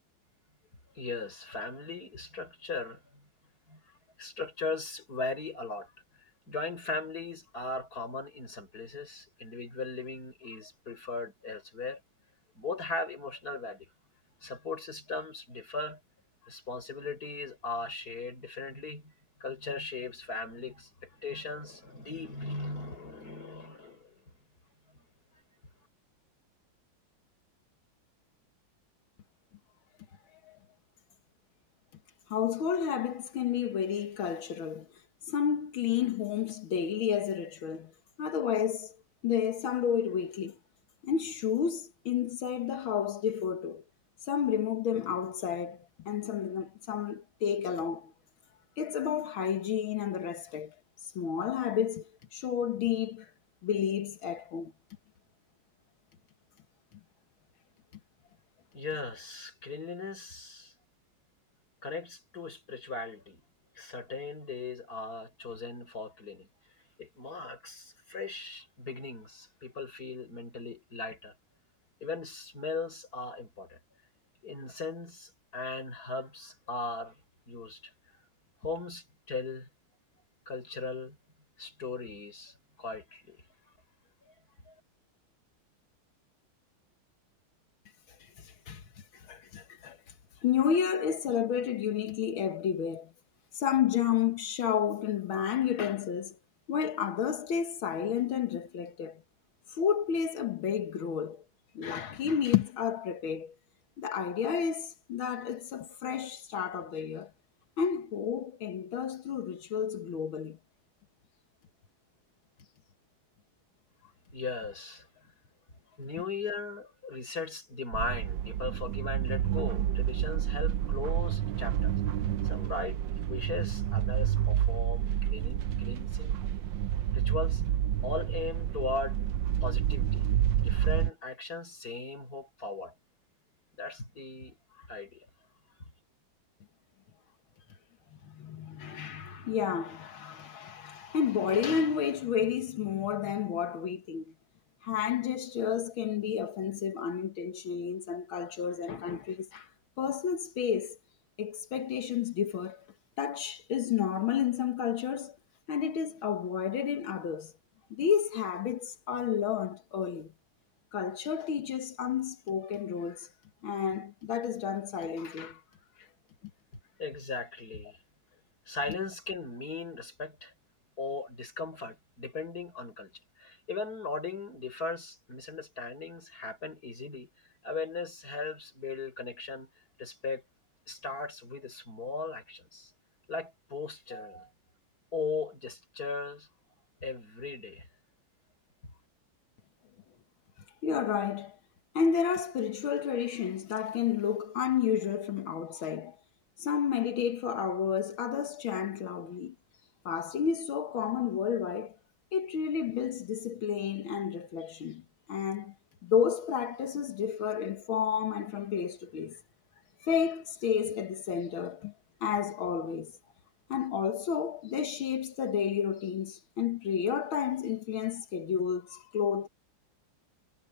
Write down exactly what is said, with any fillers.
Yes, family structure structures vary a lot. Joint families are common in some places, individual living is preferred elsewhere. Both have emotional value. Support systems differ, responsibilities are shared differently, culture shapes family expectations deeply. Household habits can be very cultural. Some clean homes daily as a ritual, otherwise, they some do it weekly. And shoes inside the house differ too. Some remove them outside, and some some take along. It's about hygiene and the respect. Small habits show deep beliefs at home. Yes, cleanliness connects to spirituality. Certain days are chosen for cleaning. It marks fresh beginnings. People feel mentally lighter. Even smells are important. Incense and herbs are used. Homes tell cultural stories quietly. New Year is celebrated uniquely everywhere. Some jump, shout, and bang utensils, while others stay silent and reflective. Food plays a big role. Lucky meals are prepared. The idea is that it's a fresh start of the year, and hope enters through rituals globally. Yes, New Year resets the mind. People forgive and let go. Traditions help close chapters. Some write wishes, others perform cleaning, cleansing rituals. All aim toward positivity. Different actions, same hope forward. That's the idea. Yeah, and body language varies more than what we think. Hand gestures can be offensive unintentionally in some cultures and countries. Personal space expectations differ. Touch is normal in some cultures and it is avoided in others. These habits are learned early. Culture teaches unspoken rules, and that is done silently. Exactly. Silence can mean respect or discomfort depending on culture. Even nodding differs, misunderstandings happen easily. Awareness helps build connection. Respect starts with small actions like posture or gestures every day. You're right. And there are spiritual traditions that can look unusual from outside. Some meditate for hours, others chant loudly. Fasting is so common worldwide, it really builds discipline and reflection. And those practices differ in form and from place to place. Faith stays at the center, as always. And also, they shapes the daily routines and prayer times influence schedules, clothes,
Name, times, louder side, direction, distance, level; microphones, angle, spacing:
voice 1, 0.9-3.2 3.7-3.8 4.2-5.9 6.2-12.0 12.5-13.9 14.4-16.0 16.4-19.1 19.4-24.2 58.7-60.7 61.8-63.4 63.8-66.5 67.0-71.3 72.0-73.8 74.4-77.2 77.5-77.8 78.6-79.7 80.5-81.2 81.6-83.4 84.7-84.8 114.3-115.1 116.0-121.9 122.4-126.4 127.1-127.6 128.0-129.2 129.6-132.9 133.8-135.3 167.0-168.0 168.7-170.5 171.0-173.1 173.4-177.3 177.6-179.7 180.0-180.4 180.9-182.9 183.3-184.5 185.1-186.5 187.0-187.9, left 4 dB, 50° left, 6.3 m, -38 dB
voice 2, 32.3-34.9 35.2-37.9 38.2-38.9 39.2-40.6 41.0-43.8 44.2-48.1 48.8-50.7 51.0-52.0 52.3-53.3 53.6-54.7 88.2-88.8 89.1-90.0 90.4-93.1 93.5-96.4 96.7-99.2 99.7-101.4 101.8-103.5 104.0-107.3 107.8-110.6 138.2-144.2 144.8-149.7 150.0-151.0 151.4-152.9 153.2-155.4 155.7-157.5 157.9-160.3 160.9-163.3 163.6-165.6 166.0-166.1 190.8-191.6 191.9-196.2 196.6-199.5 200.1-202.0 202.3-205.0 205.3-205.7 206.0-209.4 210.0-211.9 212.2-213.1 213.7-219.5, left 8 dB, 85° left, 2.2 m, -31 dB
sound 1, 117.9-131.1, right 10 dB, 75° right, 1.4 m, -29 dB
omnidirectional pair, 2.2 m